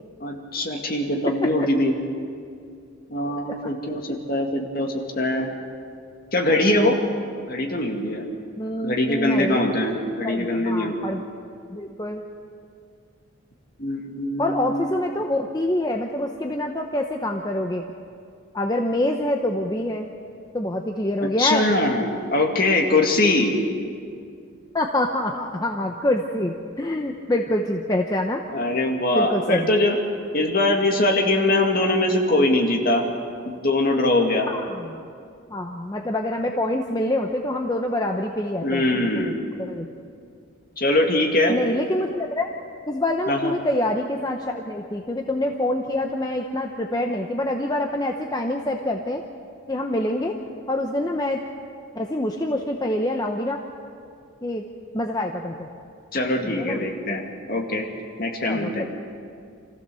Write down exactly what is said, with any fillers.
अच्छा ठीक है, तब भी होती थी। हाँ फिर क्या हो सकता है, फिर क्या हो सकता है? क्या घड़ी है वो? घड़ी तो नहीं होती यार, घड़ी के हम्म, कंधे कहाँ नहीं। होते हैं, घड़ी के और कंधे नहीं हाँ होते। और बिल्कुल। और ऑफिसों में तो होती ही है, मतलब उसके बिना तो आप कैसे काम करोगे। अगर मेज है तो वो भी है, तो बहुत ही क्लियर हो गया अच्छा, है। ओके, कुर्सी। हाँ, कुर्सी। बिल्कुल ठीक पहचाना। अरे वाह, बिल्कुल फिर सही। तो जो इस बार इस वाले गेम में हम दोनों में से कोई नहीं जीता, दोनों ड्रॉ हो गया। हाँ हाँ, मतलब अगर हमें पॉइंट्स मिलने होते तो हम दोनों बराबरी पे ही आ जाते, हम्म। बिल्कुल। चलो ठीक है। नहीं, लेकिन मुझे लग रहा है इस बार ना मैं हाँ पूरी हाँ। तैयारी के साथ शायद नहीं थी, क्योंकि तुमने फोन किया तो मैं इतना प्रिपेयर्ड नहीं थी। बट अगली बार अपन ऐसी टाइमिंग सेट करते हैं कि हम मिलेंगे, और उस दिन ना मैं ऐसी मुश्किल मुश्किल पहेलियां लाऊंगी ना कि मजा आएगा तुमको। चलो ठीक है, चलो। देखते हैं, ओके। नेक्स्ट टाइम चलो मिलते फिर। हैं।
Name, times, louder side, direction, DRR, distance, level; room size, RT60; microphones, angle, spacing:
voice 1, 0.2-1.9 3.1-5.5 6.3-7.0 7.5-8.2 8.8-11.1 13.8-14.9 21.4-23.6 28.5-30.0 30.3-33.0 33.5-34.5 38.6-39.4 40.8-41.6 43.3-43.5 56.1-57.2 57.5-57.8 58.2-58.8, left 1 dB, 45° left, 1 dB, 2.2 m, -22 dB
voice 2, 8.6-9.7 10.2-11.2 11.7-12.2 14.4-17.8 18.5-20.1 20.5-21.6 24.7-28.4 29.1-29.7 34.5-35.0 35.5-39.9 41.5-42.5 42.9-49.2 49.7-50.4 50.7-51.4 51.9-53.6 54.4-54.6 54.9-55.7 56.4-56.8 58.4-58.8, left 1 dB, 20° left, 2 dB, 0.8 m, -26 dB
26.0 x 15.5 x 6.9 m, 2.4 s
head